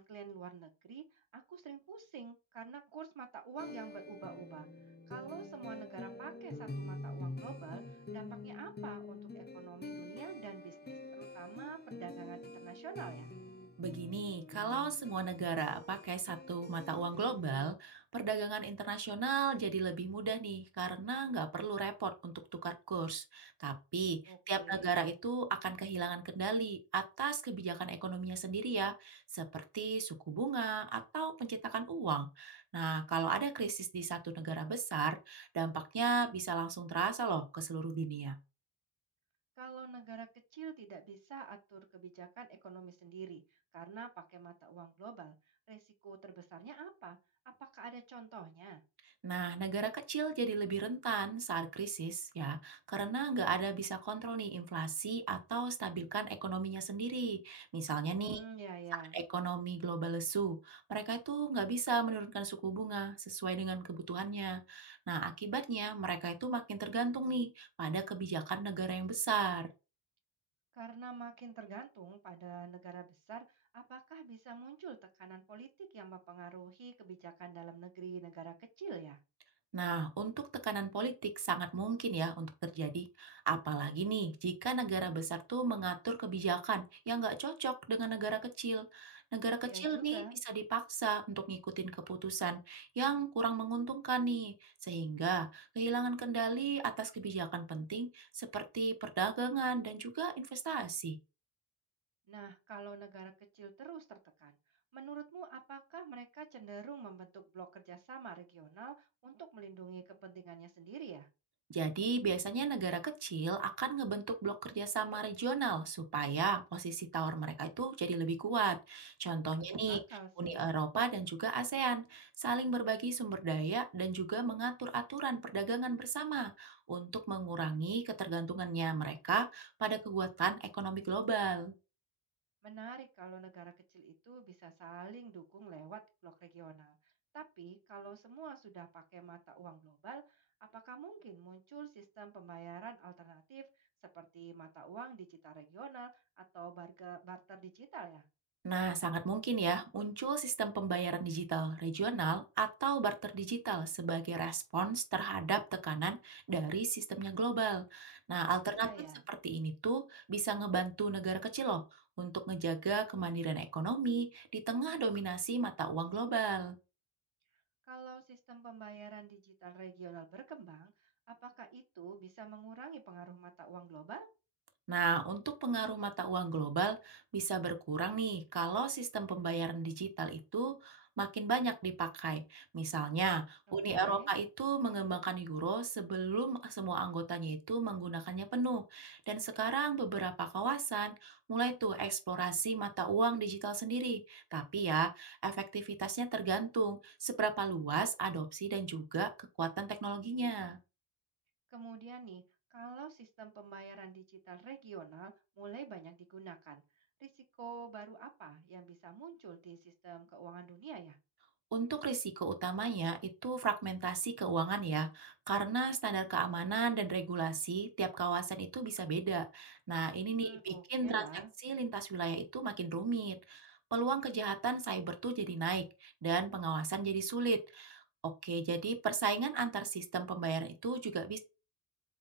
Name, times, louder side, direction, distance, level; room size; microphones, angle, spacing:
voice 1, 0.0-13.3 24.2-24.9 39.6-47.2 47.4-48.8 58.2-59.2 70.7-79.2 89.6-90.4 102.3-104.6 104.9-111.3 119.7-120.7 132.6-140.5 140.7-143.9 144.1-148.2 158.8-159.2 167.9-174.3 183.7-184.3 201.7-202.4 202.7-211.2 220.4-221.5, right 7 dB, 75° right, 1.3 m, -48 dB
sound 1, 3.6-17.7, left 2 dB, 20° left, 0.8 m, -47 dB
voice 2, 13.8-22.3 22.6-38.4 49.2-58.4 59.1-69.7 79.7-101.2 111.7-120.0 120.4-131.7 148.6-158.9 159.3-161.8 162.2-166.8 174.9-200.8 211.7-221.3 221.6-228.0 228.4-231.4, right 5 dB, 50° right, 1.3 m, -35 dB
7.7 x 3.5 x 4.1 m
cardioid pair, 75°, 48 cm